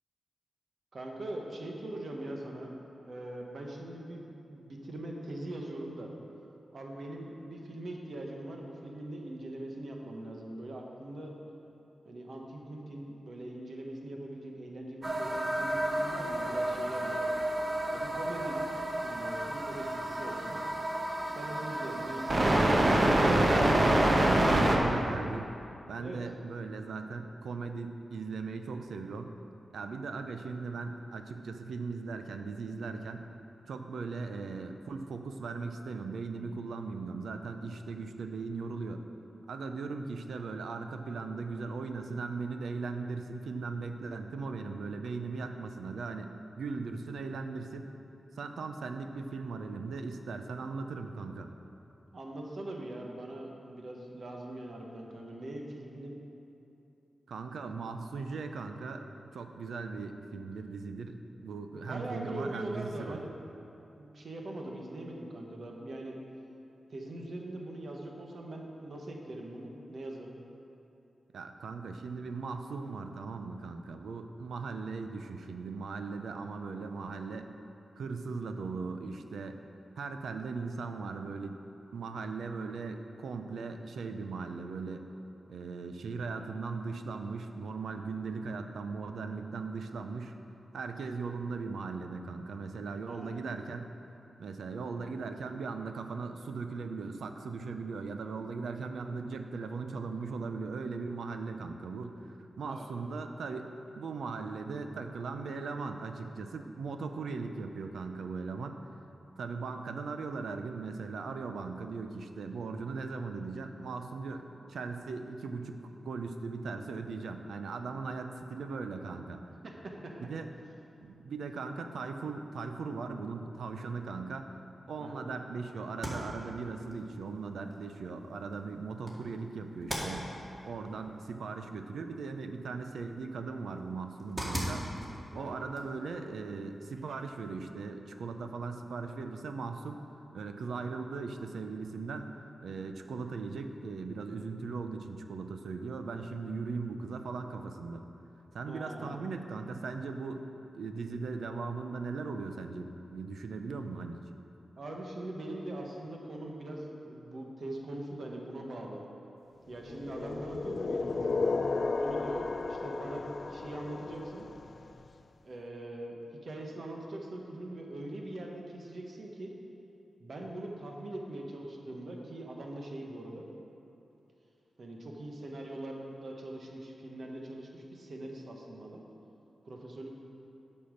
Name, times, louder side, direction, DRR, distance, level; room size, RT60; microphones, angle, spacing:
voice 1, 0.9-2.8 3.0-6.1 6.7-11.3 12.0-17.2 17.9-18.6 19.0-20.6 21.3-22.9 26.0-26.2 52.1-56.1 61.7-63.3 63.9-66.1 66.9-70.3 93.1-93.3 102.6-102.9 119.6-120.1 120.7-120.8 125.0-125.2 135.3-135.6 148.7-149.3 154.8-159.1 159.7-161.4 161.7-164.5 165.4-169.5 170.2-173.5 174.8-179.0 179.6-180.1, right 1 dB, 60° right, 0 dB, 1.2 m, -42 dB
sound 1, 15.0-24.8, right 1 dB, 40° right, 1.1 m, -28 dB
voice 2, 23.9-25.5 25.9-29.4 29.7-33.3 33.7-39.0 39.5-46.3 46.6-47.9 48.4-51.5 57.3-59.0 59.3-63.2 71.3-77.5 78.0-79.6 80.0-81.6 81.9-85.1 85.5-90.3 90.7-93.9 94.4-108.8 109.4-114.4 114.7-119.4 120.2-120.5 121.0-124.5 124.9-130.3 130.6-134.9 135.3-140.0 140.3-148.0 148.5-150.4 150.7-154.2, right 4 dB, 90° right, 7 dB, 0.5 m, -38 dB
sound 2, 125.9-137.5, equal, 25° right, 1.9 m, -43 dB
sound 3, 159.9-164.8, left 3 dB, 50° left, 0.3 m, -34 dB
8.7 x 5.5 x 6.4 m, 2.8 s
cardioid pair, 70°, 0 cm